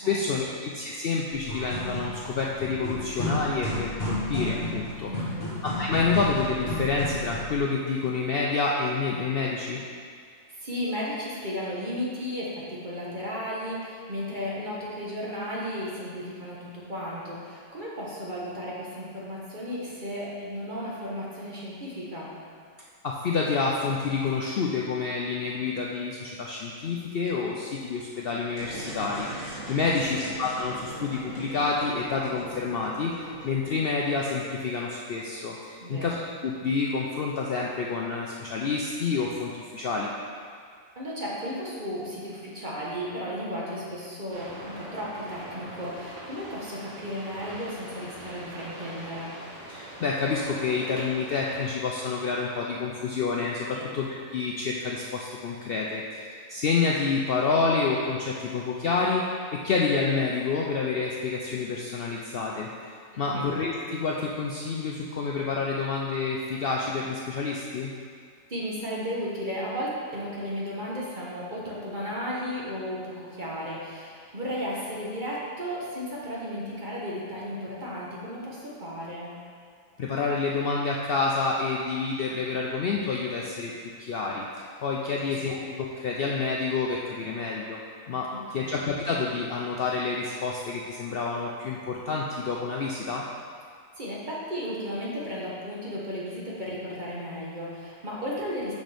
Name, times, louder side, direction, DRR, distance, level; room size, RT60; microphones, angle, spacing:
voice 1, 0.0-5.1 5.6-9.8 23.0-40.1 49.7-59.2 59.5-62.7 63.2-67.9 80.0-87.8 88.1-93.2, left 4 dB, 60° left, -2 dB, 0.6 m, -28 dB
sound 1, 1.4-7.6, left 1 dB, 40° left, 1.5 m, -32 dB
voice 2, 5.1-5.5 10.6-22.3 29.9-30.2 35.8-36.2 40.9-49.3 53.7-53.9 63.1-63.5 68.5-79.3 85.1-85.6 88.3-88.7 94.0-98.7, equal, 35° right, -6 dB, 1.3 m, -34 dB
sound 2, 28.5-34.3, right 1 dB, 90° right, 2.1 m, -40 dB
sound 3, 44.3-51.7, right 1 dB, 65° right, 1.7 m, -42 dB
6.3 x 6.3 x 3.4 m, 2.1 s
omnidirectional pair, 1.4 m